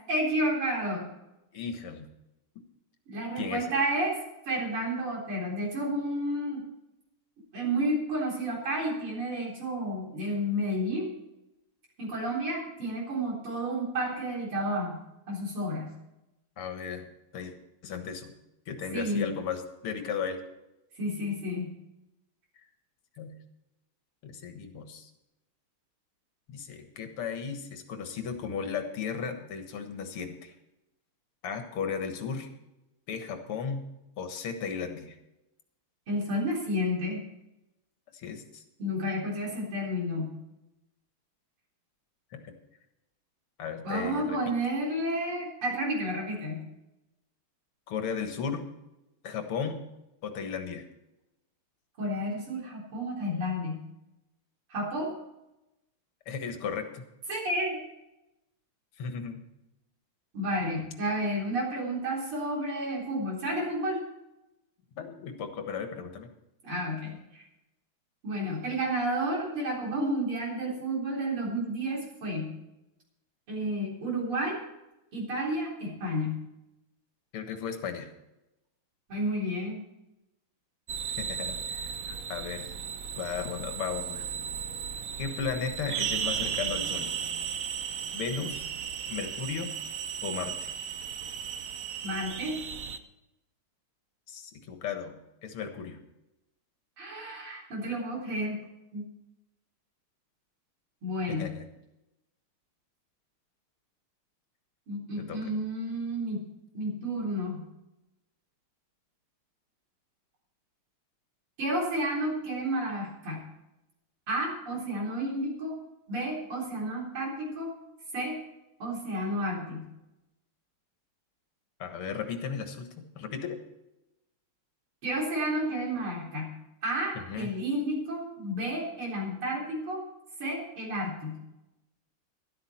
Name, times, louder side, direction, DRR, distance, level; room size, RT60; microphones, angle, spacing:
voice 1, 0.1-1.1 3.1-4.2 4.5-6.7 7.5-11.1 12.0-15.0 15.3-15.9 18.9-19.3 21.0-21.7 36.1-37.2 38.8-40.3 43.8-46.6 52.0-53.8 54.7-55.1 57.3-57.8 60.3-64.0 66.6-67.4 68.2-72.5 73.5-74.6 75.1-76.4 79.1-79.8 92.0-92.6 97.0-98.6 98.9-99.0 101.0-101.5 104.9-106.4 106.7-107.7 111.6-113.4 114.3-115.8 116.1-117.7 118.1-118.4 118.8-119.9 125.0-126.5 126.8-130.0 130.4-131.4, equal, 75° right, -3 dB, 4.8 m, -31 dB
voice 2, 1.5-2.1 3.4-3.7 16.6-17.1 17.3-17.5 17.8-18.3 18.7-20.4 23.2-23.4 24.2-25.1 26.5-30.5 31.4-32.5 33.1-33.8 34.2-35.2 38.1-38.6 42.3-42.5 43.6-44.6 47.9-48.7 49.2-49.8 50.2-50.8 56.3-57.0 59.0-59.4 65.0-66.3 77.3-78.1 81.2-82.7 83.2-84.3 85.2-87.1 88.1-88.6 89.1-89.7 90.2-90.7 94.3-96.0 101.3-101.7 105.2-105.4 121.8-123.6 127.2-127.5, left 6 dB, 80° left, 6 dB, 2.3 m, -35 dB
sound 1, 80.9-93.0, right 8 dB, 60° right, 0.9 m, -35 dB
12.5 x 12.0 x 4.3 m, 0.93 s
omnidirectional pair, 2.4 m